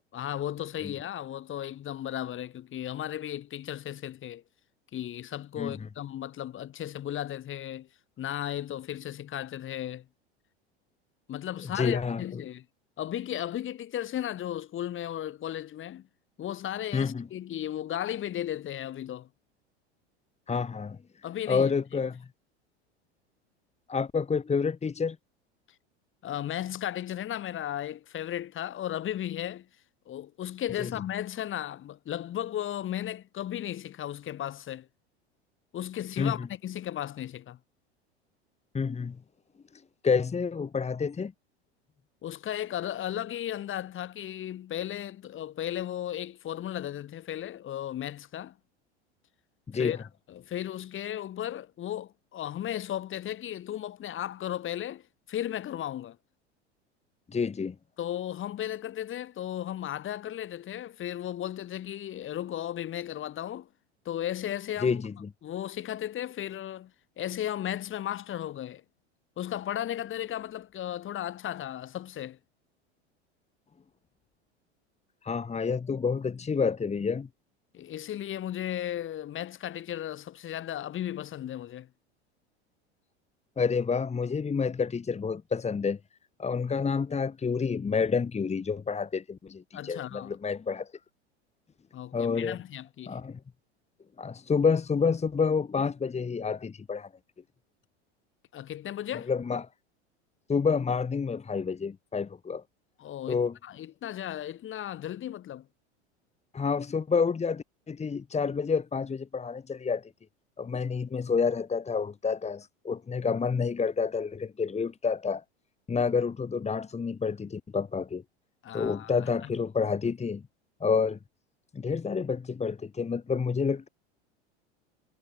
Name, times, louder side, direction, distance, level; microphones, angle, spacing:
voice 1, 0.1-4.4 4.9-7.9 8.2-10.1 11.3-12.6 13.0-16.1 16.4-19.3 21.2-21.7 26.2-29.7 30.1-34.9 35.7-37.6 42.2-48.6 49.7-56.2 58.0-63.7 64.0-65.0 65.4-66.9 67.2-68.8 69.4-72.4 77.7-81.9 89.7-90.4 91.9-93.2 98.5-99.3 103.0-105.7 118.6-119.5, left 11 dB, 35° left, 4.7 m, -35 dB
voice 2, 11.7-12.4 16.9-17.3 20.5-21.0 21.5-22.3 23.9-25.2 30.7-30.9 36.2-36.5 38.7-39.2 40.0-41.3 49.7-50.0 57.3-57.7 64.8-65.3 75.2-77.3 83.6-86.0 86.4-90.9 92.1-92.6 93.1-93.4 94.2-97.1 99.3-99.7 100.5-102.6 103.3-103.5 106.5-110.1 110.6-115.4 115.9-118.2 118.7-120.4 120.8-121.2 121.7-123.9, left 5 dB, 20° left, 3.4 m, -29 dB
hypercardioid pair, 90°, 34 cm